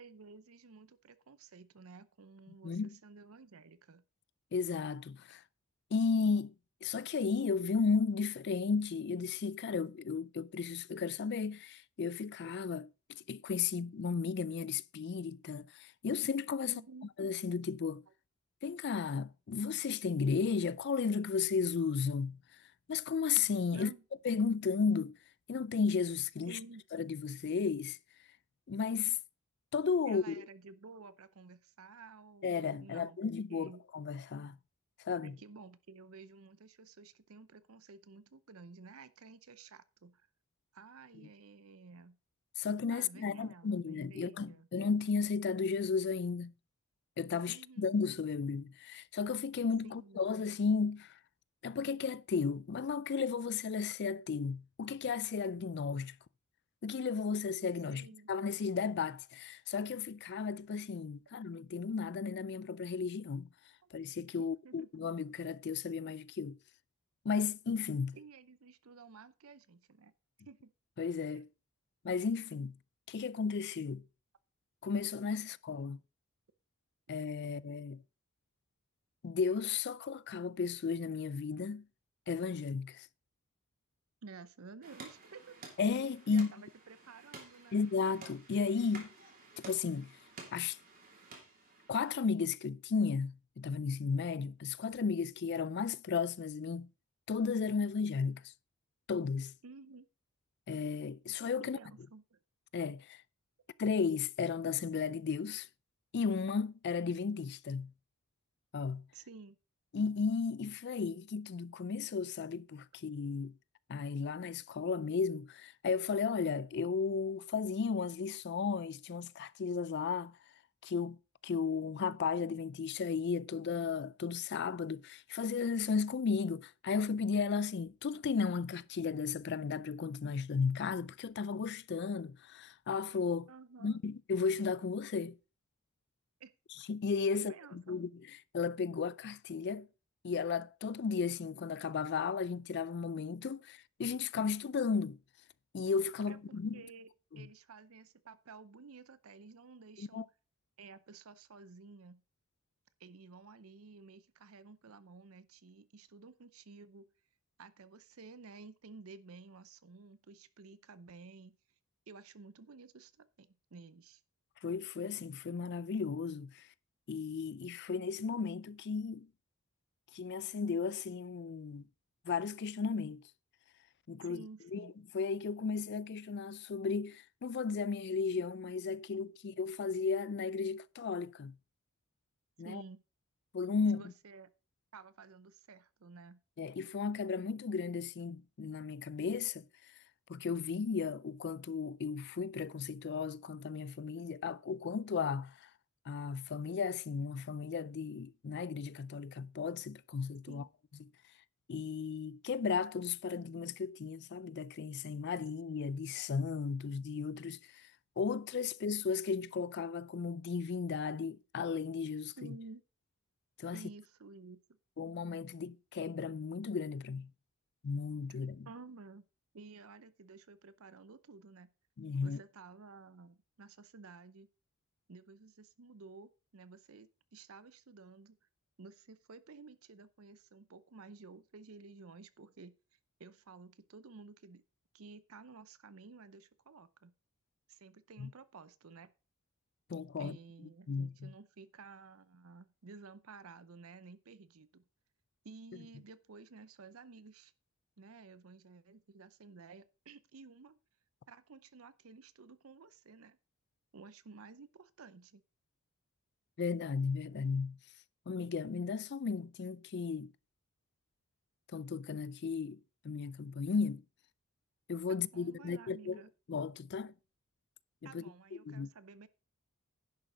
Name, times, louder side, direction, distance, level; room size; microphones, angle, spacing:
voice 1, 0.0-4.0 16.7-17.1 23.7-24.0 26.5-26.8 30.0-33.8 35.2-40.2 40.7-42.2 42.9-44.7 47.5-47.9 49.8-50.3 57.9-58.3 63.8-63.9 64.4-65.0 68.1-70.1 70.5-70.7 77.4-77.5 84.2-85.6 86.3-87.8 99.6-100.1 101.6-102.4 109.1-109.6 133.5-134.0 136.4-136.5 137.4-138.0 146.3-147.1 147.4-150.3 150.8-152.2 153.0-157.1 157.6-161.6 162.1-164.2 174.2-174.9 182.6-183.0 183.9-184.5 184.9-186.4 200.5-200.7 212.4-212.8 213.7-214.6 218.7-219.3 219.5-221.7 222.2-224.5 225.1-228.4 228.8-232.8 233.2-234.6 234.9-237.1 237.7-239.1 240.2-244.8 245.4-247.5 248.0-250.8 251.3-253.4 253.9-255.4 265.1-266.3 268.0-269.3, right 4 dB, 70° right, 0.7 m, -53 dB
voice 2, 4.5-5.4 5.9-6.5 6.8-16.7 17.2-18.0 18.6-22.4 22.9-23.9 24.2-25.2 25.5-26.6 26.9-28.0 28.7-29.2 29.7-30.4 32.4-34.6 35.0-35.3 42.6-46.5 47.2-51.2 51.6-56.2 56.8-63.5 63.9-66.6 67.2-68.2 71.0-71.5 72.0-72.7 73.1-74.0 74.8-76.0 77.1-78.0 79.2-81.8 82.3-83.1 85.8-86.5 87.7-89.1 89.6-90.1 90.5-90.8 91.9-96.9 97.3-98.5 99.1-99.5 100.7-101.8 102.7-103.2 103.8-105.7 106.1-107.9 108.7-109.0 109.9-113.5 113.9-120.4 120.8-121.2 121.4-133.5 133.8-135.4 136.9-139.9 140.2-145.2 145.7-146.7 147.3-147.5 150.0-150.3 164.6-166.7 167.1-169.3 170.1-171.9 172.3-173.2 174.1-174.4 174.7-174.9 175.1-181.5 182.6-182.8 183.5-184.0 186.6-189.6 190.3-195.7 196.1-200.6 201.7-207.9 208.2-212.5 213.6-213.8 215.0-217.3 217.8-218.7 222.0-222.4 238.2-238.3 239.9-240.4 240.9-241.3 256.6-257.8 258.3-260.3 261.7-262.8 263.0-264.0 264.9-266.2 266.5-267.1 268.0-268.2 268.5-268.9, left 5 dB, 50° left, 0.4 m, -34 dB
sound 1, 84.8-92.2, right 3 dB, 40° right, 2.8 m, -53 dB
11.0 x 7.6 x 3.9 m
head